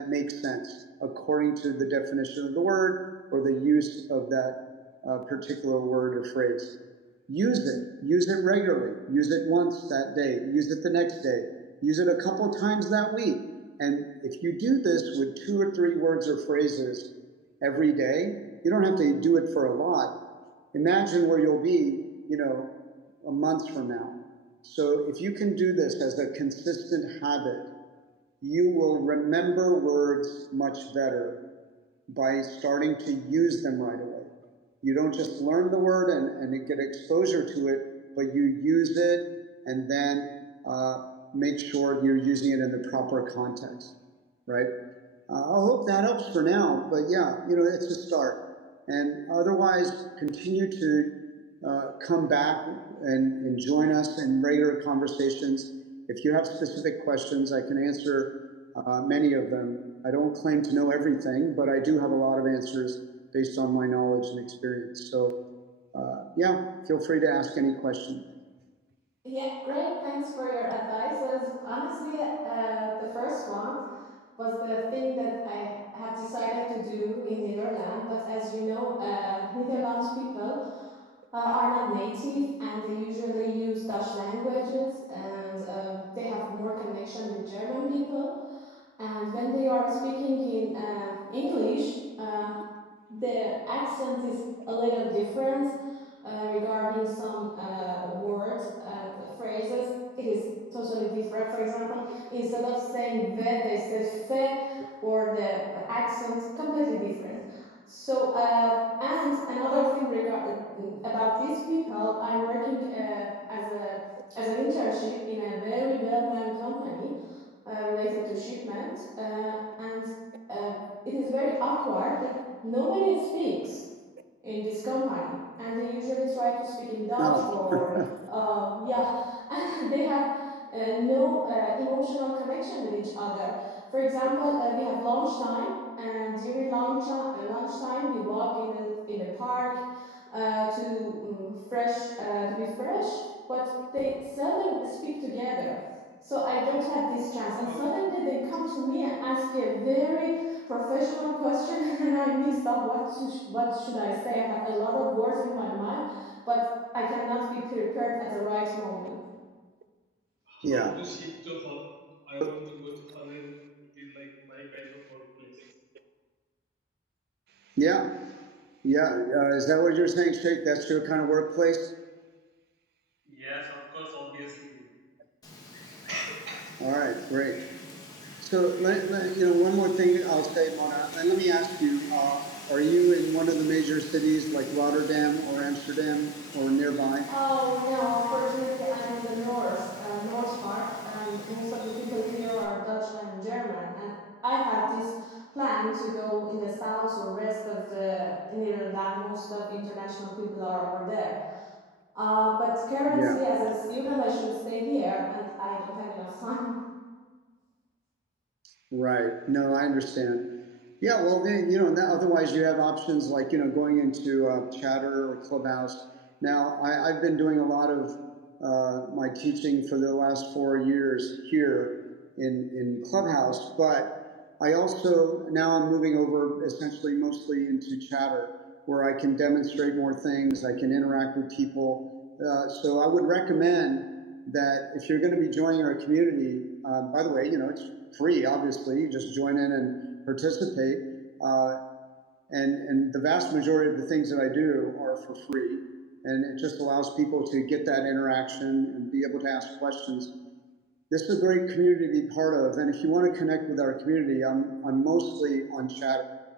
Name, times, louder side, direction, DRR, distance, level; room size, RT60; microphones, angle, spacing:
voice 1, 0.0-3.0 3.3-4.6 5.0-6.7 7.3-11.5 11.8-13.5 13.8-17.0 17.6-20.2 20.7-22.7 23.2-24.1 24.6-27.6 28.4-31.4 32.1-34.3 34.8-37.9 38.2-39.3 39.7-40.3 40.6-41.1 41.3-43.8 44.5-44.8 45.3-48.4 48.9-51.2 51.6-55.7 56.1-58.3 58.8-63.0 63.3-65.4 65.9-68.2 127.2-128.1 160.6-160.9 162.4-162.5 167.8-168.1 168.8-171.9 176.8-177.6 178.4-187.3 203.1-203.4 208.9-210.5 211.0-216.0 216.4-218.2 218.6-221.9 222.4-224.2 224.6-228.5 228.9-232.0 232.4-234.1 234.5-237.9 238.1-241.0 241.4-241.8 242.5-245.8 246.2-250.3 251.1-256.2, right 5 dB, 60° right, 11 dB, 0.3 m, -26 dB
voice 2, 69.2-73.8 74.4-80.9 81.3-92.6 93.1-94.4 94.7-99.9 100.2-100.4 100.7-114.0 114.3-117.4 117.6-118.9 119.2-120.1 120.5-122.3 122.6-123.8 124.4-127.9 128.3-143.2 143.5-145.8 146.2-156.6 156.9-159.2 187.3-194.1 194.4-201.7 202.1-206.8, equal, 20° right, -11 dB, 1.4 m, -30 dB
voice 3, 160.5-161.8 162.3-163.5 164.0-165.5 173.3-174.8 176.1-176.7, right 1 dB, 80° right, -3 dB, 1.9 m, -40 dB
Wind, 175.4-192.6, left 2 dB, 20° left, 0.9 m, -44 dB
8.4 x 4.1 x 4.5 m, 1.4 s
head